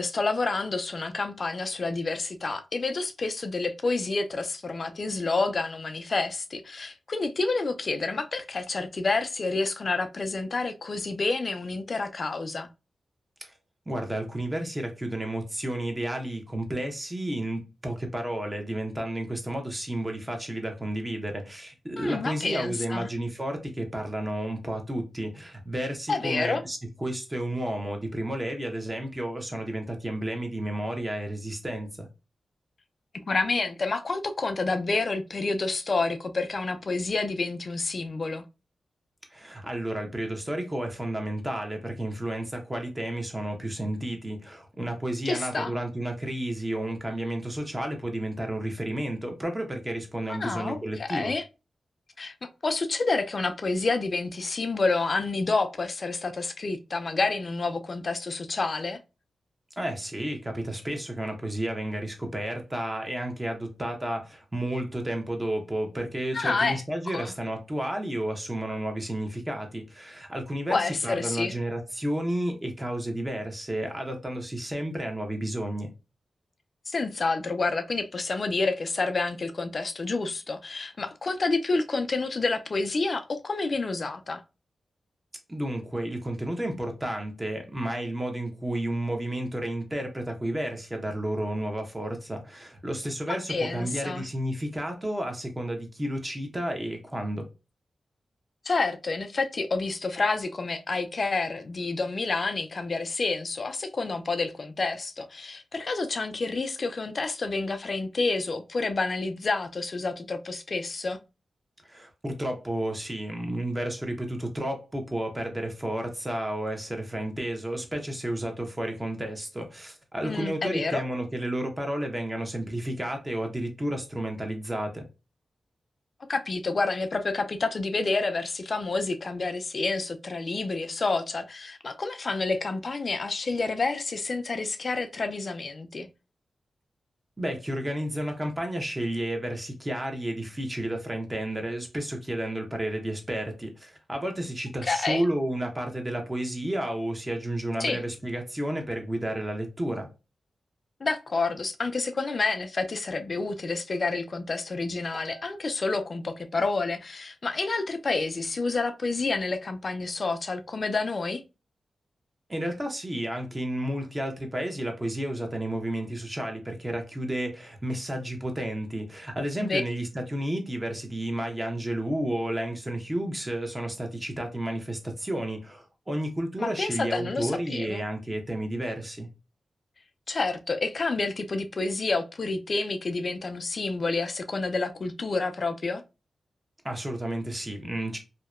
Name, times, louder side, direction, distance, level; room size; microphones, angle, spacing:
voice 1, 0.0-12.7 22.0-23.1 26.1-26.6 33.1-38.4 45.3-45.7 50.3-51.4 52.2-52.3 52.6-59.0 66.3-66.8 67.1-67.3 70.7-71.5 76.9-84.4 93.3-94.3 98.6-111.2 120.2-121.0 126.3-136.1 144.8-145.2 147.8-148.0 151.0-161.4 169.6-169.8 176.6-178.0 180.3-186.0, left 3 dB, 55° left, 0.3 m, -29 dB
voice 2, 13.9-32.1 39.3-51.3 59.8-75.9 85.5-97.5 111.9-125.1 137.4-150.1 162.5-179.3 186.8-188.2, right 1 dB, 25° right, 0.8 m, -32 dB
Harp, 155.1-157.0, right 2 dB, 60° right, 1.1 m, -53 dB
2.7 x 2.1 x 2.3 m
cardioid pair, 45°, 0 cm